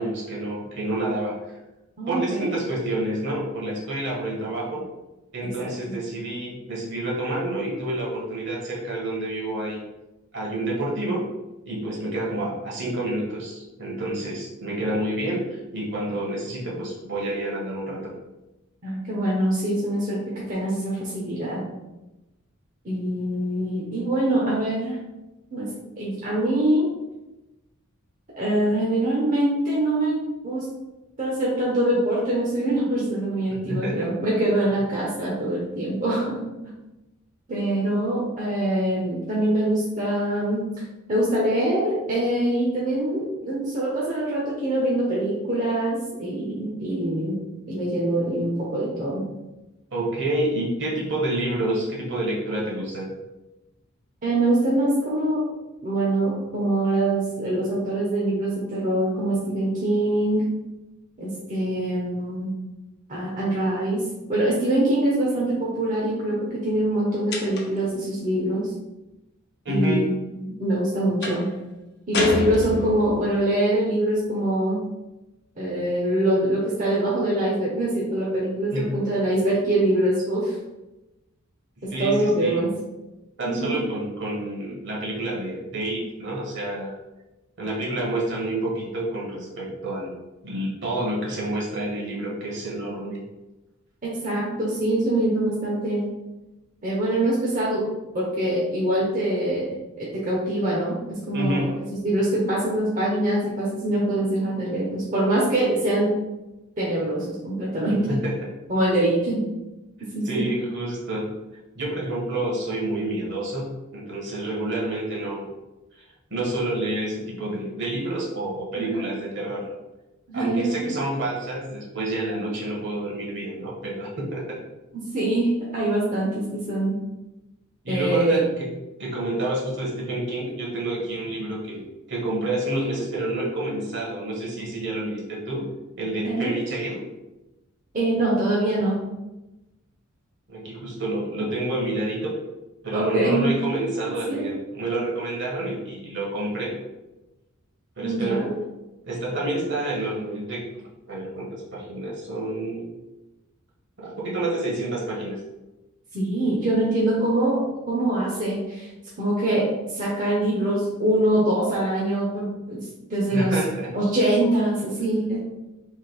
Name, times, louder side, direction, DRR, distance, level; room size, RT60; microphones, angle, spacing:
voice 1, 0.0-1.6 2.1-4.9 5.3-9.8 10.3-11.3 11.6-18.1 33.5-34.1 49.9-53.1 69.6-70.0 78.7-79.0 81.8-82.7 83.4-86.9 87.6-90.1 90.4-93.2 101.3-101.8 107.9-108.5 110.2-111.3 111.7-115.5 116.3-119.7 120.3-124.6 127.8-128.7 129.0-135.7 136.0-137.1 140.5-142.4 142.8-146.8 148.0-148.5 149.1-152.9 154.0-155.4 163.3-164.0, right 1 dB, 55° right, -4 dB, 1.5 m, -28 dB
voice 2, 2.0-2.5 5.6-5.7 18.8-21.6 22.8-25.0 25.5-25.7 26.0-26.9 28.4-30.6 31.2-36.7 37.5-40.7 41.1-47.3 47.7-49.2 54.2-55.4 55.8-60.4 61.2-62.5 63.1-64.0 64.3-66.4 66.6-68.7 69.7-71.5 72.1-74.8 75.6-80.5 82.0-82.7 83.4-83.8 94.0-96.0 96.8-97.8 98.1-99.6 100.0-101.7 102.0-106.1 106.8-108.1 108.7-109.4 110.0-110.5 118.7-119.1 120.3-121.0 124.9-127.0 127.9-128.4 136.2-136.5 137.9-139.0 142.9-143.5 144.3-144.4 148.0-148.6 156.1-157.6 157.9-158.9 159.2-159.6 159.9-163.5 163.9-165.4, right 1 dB, 40° right, -6 dB, 1.0 m, -24 dB
Metallic Door (Open Close), 67.3-67.9 71.2-71.5 72.1-73.2, left 2 dB, 50° left, 0.8 m, -28 dB
3.6 x 2.9 x 4.6 m, 1.0 s
head